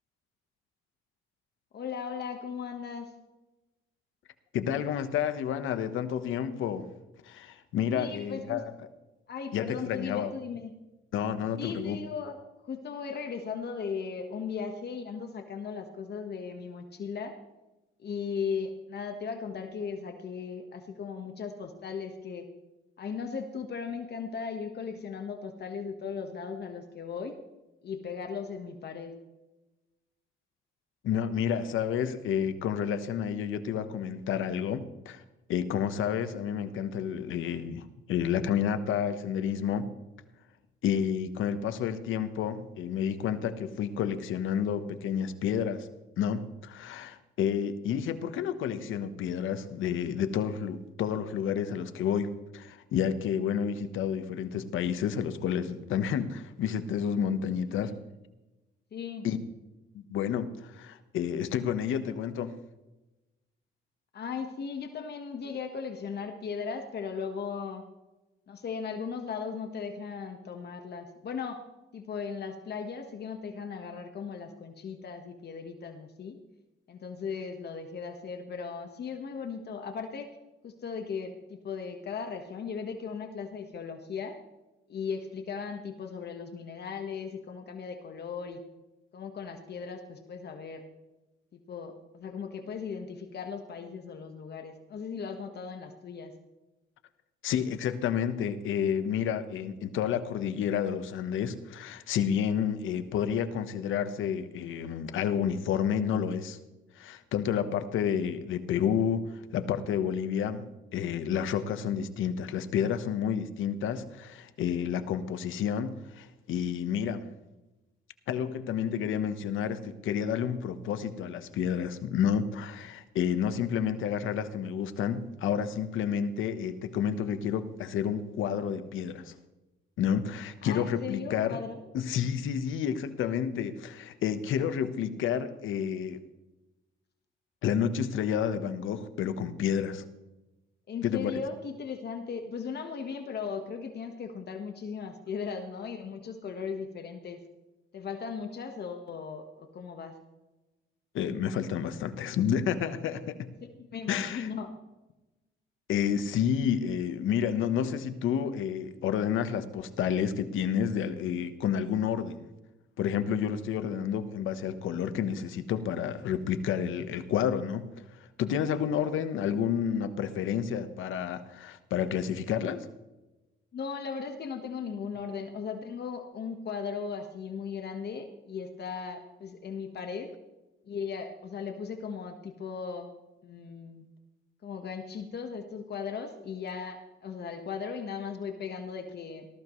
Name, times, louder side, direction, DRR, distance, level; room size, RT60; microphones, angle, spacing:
voice 1, 1.7-3.1 7.9-8.6 9.3-10.7 11.6-12.4 12.6-17.4 18.0-22.5 23.0-27.3 27.8-29.1 58.9-59.3 64.1-67.8 68.5-71.6 71.9-76.4 76.9-80.3 80.6-84.4 84.9-88.6 89.1-90.9 91.5-96.3 130.6-131.9 140.9-147.4 147.9-150.1 153.8-154.7 173.7-180.3 180.9-183.1 183.4-184.0 184.6-189.5, left 6 dB, 55° left, 5 dB, 1.4 m, -37 dB
voice 2, 4.5-6.8 7.2-8.7 9.5-10.3 11.1-12.0 31.0-35.2 35.5-39.9 40.8-45.9 46.2-57.9 59.2-59.4 60.1-62.5 97.4-106.6 107.0-109.2 109.5-110.6 110.9-117.2 118.3-129.3 130.0-131.6 131.9-136.2 137.6-140.0 141.0-141.3 151.1-153.5 154.1-154.5 155.9-162.5 163.0-167.9 168.2-172.9, left 8 dB, 80° left, 10 dB, 1.2 m, -30 dB
19.0 x 14.5 x 3.2 m, 1.0 s
cardioid pair, 90°, 20 cm